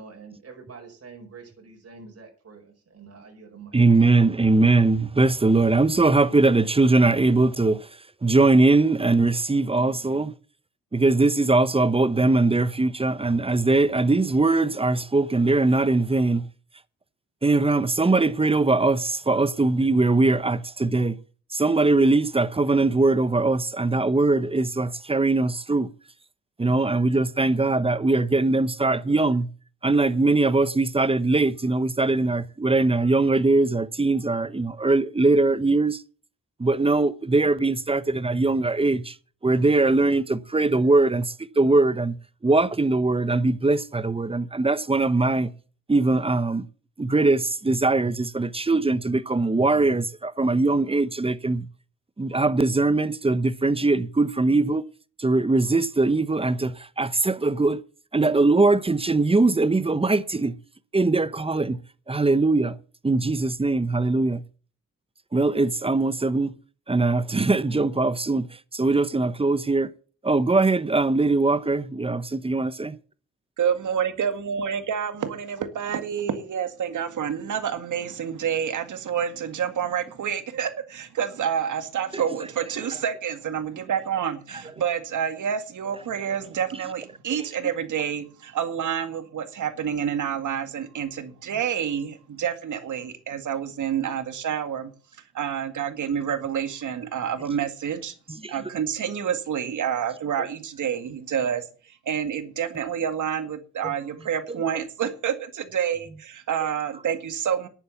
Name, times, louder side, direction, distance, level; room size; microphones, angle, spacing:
voice 1, 0.0-3.8, right 5 dB, 55° right, 5.0 m, -45 dB
voice 2, 3.7-10.3 10.9-16.5 17.4-21.2 21.5-25.9 26.6-29.5 29.8-36.0 36.6-39.2 39.4-42.2 42.4-45.5 45.9-46.6 47.0-51.7 52.2-54.9 55.2-57.8 58.1-60.6 60.9-61.8 62.1-62.8 63.0-64.4 65.3-66.5 66.9-69.9 70.2-73.0 82.1-82.2 87.4-87.5 98.3-98.5 103.8-103.9, right 3 dB, 20° right, 0.9 m, -21 dB
voice 3, 73.6-94.9 95.3-98.1 98.5-101.7 102.1-107.7, right 8 dB, 90° right, 1.9 m, -28 dB
11.0 x 9.4 x 7.1 m
cardioid pair, 90°, 30 cm